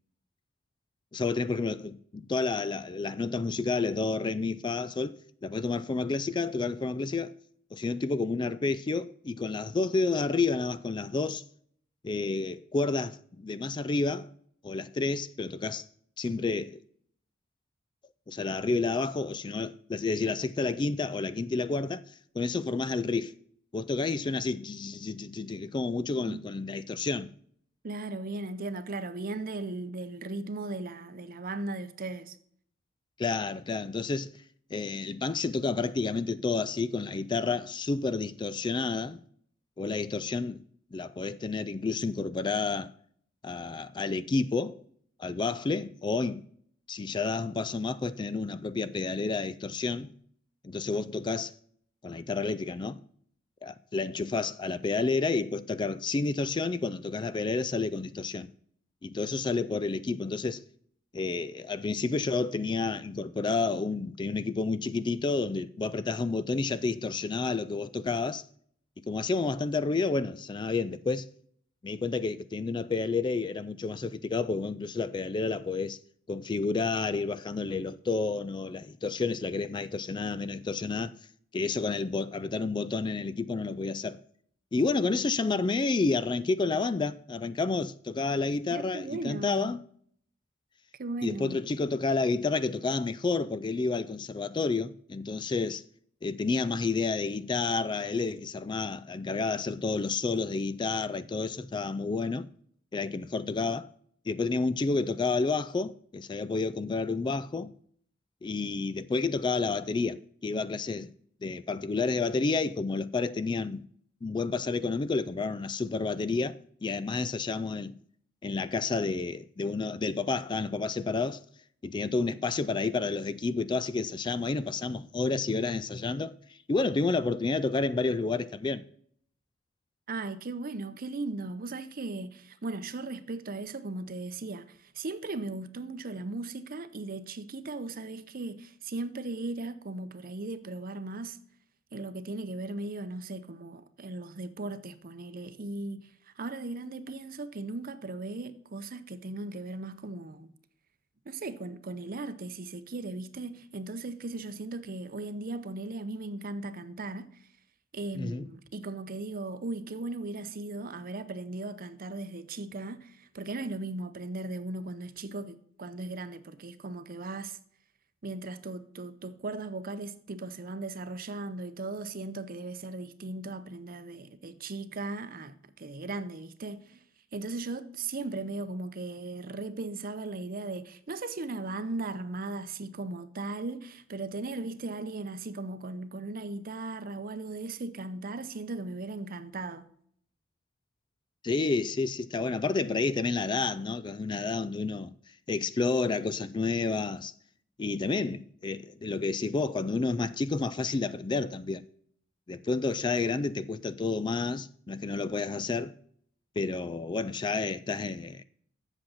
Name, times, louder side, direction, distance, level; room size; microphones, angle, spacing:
voice 1, 1.1-5.1 5.4-7.3 7.7-11.4 12.0-14.3 14.6-15.8 16.2-16.8 18.3-22.0 22.3-23.3 23.7-27.3 33.2-34.3 34.7-39.2 39.8-40.6 40.9-42.9 43.4-44.8 45.2-46.5 46.9-50.1 50.6-51.5 52.0-53.0 53.6-58.5 59.0-60.6 61.1-68.4 69.0-71.3 71.8-76.0 76.3-81.1 81.5-84.2 84.7-89.8 91.2-95.8 96.2-102.5 102.9-103.9 104.3-107.7 108.4-111.1 111.4-113.8 114.2-117.9 118.4-121.4 121.8-126.4 126.7-128.8 158.1-158.5 191.4-195.1 195.5-197.3 197.8-201.8 202.5-205.9 206.6-208.4, left 3 dB, 25° left, 0.3 m, -30 dB
voice 2, 27.8-32.4 88.7-89.7 91.0-91.6 130.1-141.4 141.9-150.5 151.3-157.4 157.9-167.6 168.2-177.0 177.3-189.9, right 2 dB, 45° right, 0.7 m, -37 dB
7.9 x 7.1 x 5.6 m
head